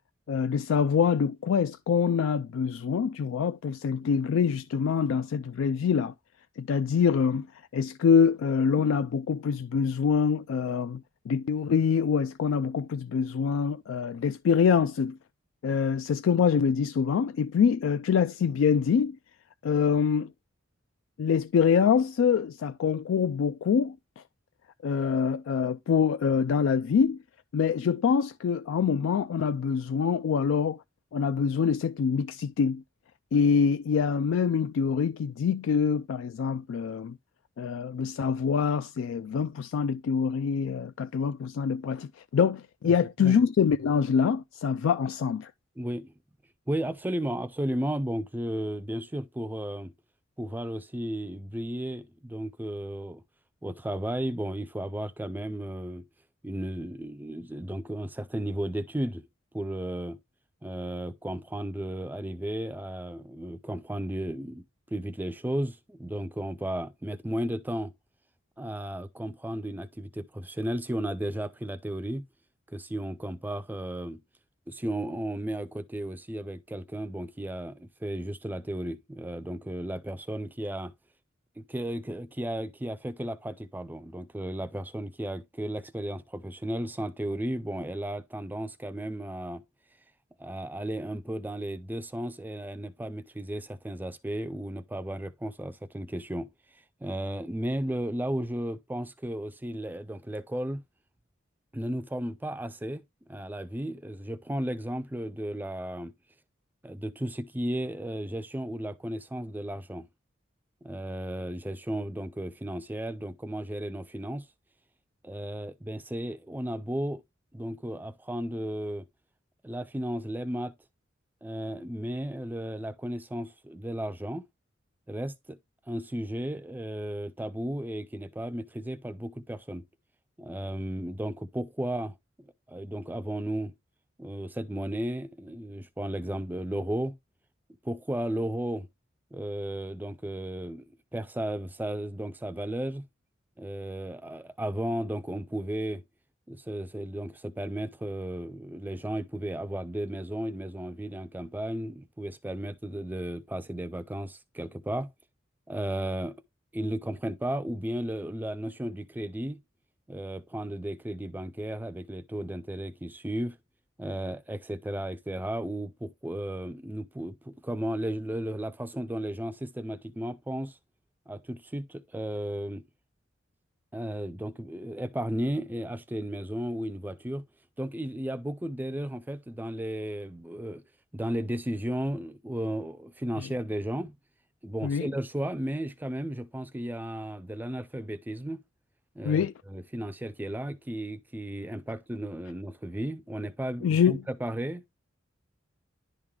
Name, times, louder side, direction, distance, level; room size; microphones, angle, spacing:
voice 1, 0.3-6.1 6.6-7.5 7.7-15.2 15.6-19.2 19.6-20.3 21.2-24.0 24.8-27.2 27.5-30.8 31.1-32.8 33.3-37.2 37.6-45.5 184.8-185.1 189.2-189.5 193.8-194.2, left 6 dB, 75° left, 0.3 m, -25 dB
voice 2, 42.8-43.4 45.8-46.1 46.7-49.9 50.4-53.2 53.6-56.0 56.4-59.2 59.5-60.2 60.6-64.6 64.9-67.9 68.6-72.2 72.7-74.2 74.7-80.9 81.6-89.6 90.4-96.5 97.0-100.8 101.7-103.0 103.3-106.1 106.8-110.1 110.8-114.5 115.2-117.2 117.5-119.1 119.6-120.7 121.4-124.4 125.1-125.6 125.9-129.8 130.4-133.7 134.2-137.1 137.8-138.9 139.3-140.8 141.1-143.0 143.6-146.0 146.5-155.1 155.7-156.4 156.7-159.6 160.1-163.6 164.0-170.8 171.3-172.8 173.9-177.4 177.8-180.8 181.1-184.1 184.6-188.6 189.2-194.8, right 1 dB, 10° right, 0.4 m, -34 dB
10.5 x 3.6 x 3.2 m
head